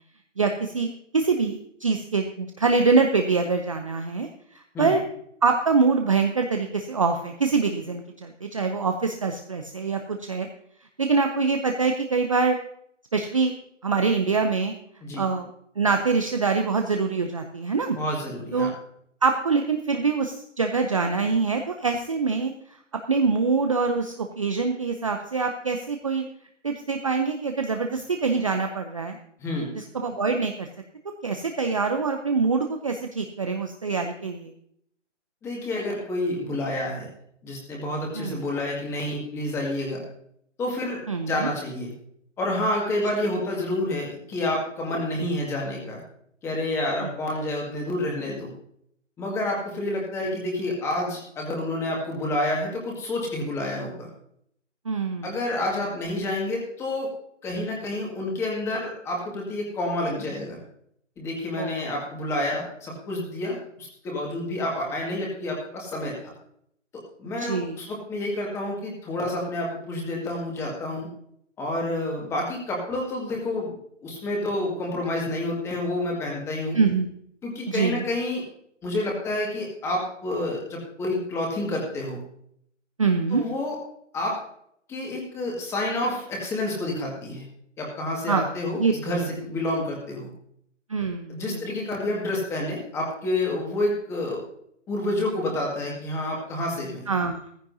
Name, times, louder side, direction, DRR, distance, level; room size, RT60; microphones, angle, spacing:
voice 1, 0.4-4.3 4.5-5.0 5.4-10.5 11.0-12.6 13.1-13.5 13.8-14.7 15.2-15.5 15.8-18.0 18.5-18.7 19.2-22.5 23.1-26.2 26.6-29.2 29.7-30.7 31.2-34.5 38.1-38.4 41.1-41.5 47.0-47.1 50.2-50.4 54.9-55.3 61.6-61.8 67.4-67.8 76.7-77.1 77.7-78.0 83.0-83.4 88.3-88.5 88.8-89.3 90.9-91.7 97.1-97.4, right 4 dB, 25° right, 5 dB, 0.6 m, -24 dB
voice 2, 17.9-18.7 29.4-29.7 35.4-37.1 37.4-40.0 40.6-41.0 41.3-41.9 42.4-46.0 46.4-48.5 49.2-54.1 55.2-57.1 57.4-60.6 61.2-66.2 67.2-71.1 71.6-73.8 74.0-76.8 77.4-78.4 78.8-82.2 83.3-83.8 84.1-84.4 84.9-87.5 87.8-90.3 91.3-94.4 94.9-97.1, left 1 dB, 5° left, -2 dB, 1.9 m, -29 dB
15.0 x 14.5 x 2.7 m, 0.70 s
figure-of-eight pair, 155°, 37 cm